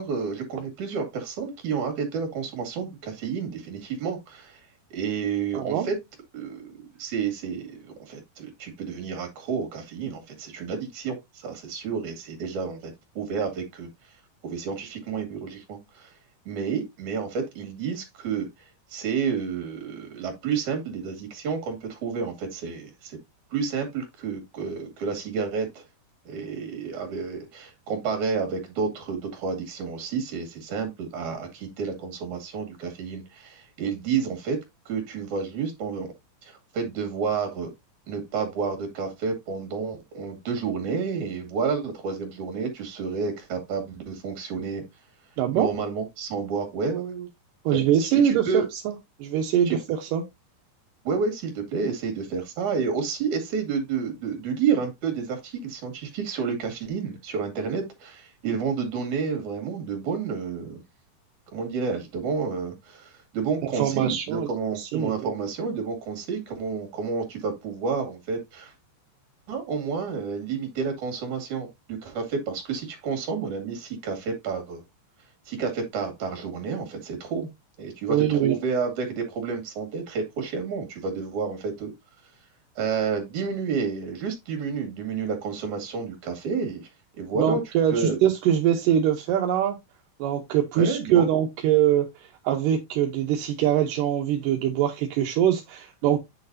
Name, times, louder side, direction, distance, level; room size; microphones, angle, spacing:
voice 1, 0.0-6.0 6.3-13.9 14.4-16.1 16.5-18.5 18.9-23.2 23.5-25.8 26.3-34.6 34.9-36.1 36.4-37.7 38.1-44.8 45.5-47.3 47.7-48.6 49.7-49.8 51.1-60.8 61.5-68.7 69.5-74.8 75.5-77.5 77.8-81.9 82.8-86.9 87.2-88.2 90.8-91.3, right 5 dB, 65° right, 3.4 m, -30 dB
voice 2, 5.5-5.9 45.4-45.7 47.7-48.9 49.2-50.2 63.7-64.5 64.8-65.3 78.1-78.6 87.4-89.8 90.2-96.2, right 10 dB, 80° right, 2.5 m, -23 dB
8.6 x 6.4 x 2.7 m
omnidirectional pair, 3.9 m